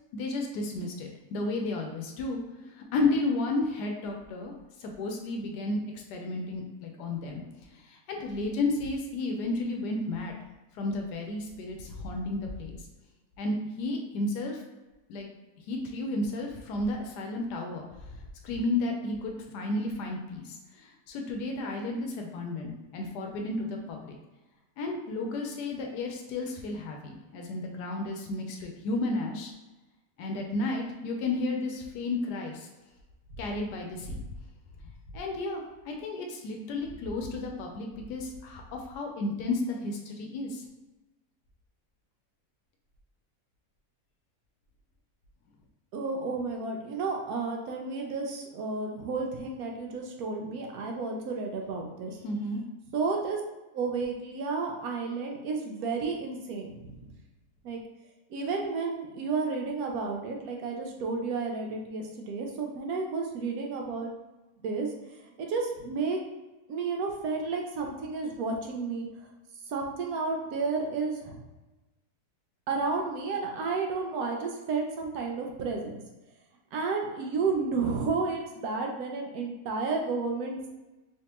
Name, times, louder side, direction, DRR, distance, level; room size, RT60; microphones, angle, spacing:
voice 1, 0.1-2.4 2.9-4.5 4.8-7.4 7.9-10.3 10.8-12.8 13.4-14.6 15.1-15.3 15.7-17.9 18.4-24.2 24.8-29.5 30.2-32.7 33.4-34.2 35.1-40.6 52.2-52.6, left 2 dB, 90° left, 1 dB, 1.2 m, -32 dB
voice 2, 45.9-52.2 52.9-53.4 53.7-57.1 57.6-57.8 58.3-64.1 64.6-66.2 66.7-69.1 69.7-71.4 72.7-76.0 76.7-80.7, right 4 dB, 70° right, 1 dB, 1.1 m, -32 dB
3.4 x 2.9 x 2.9 m, 1.1 s
omnidirectional pair, 1.7 m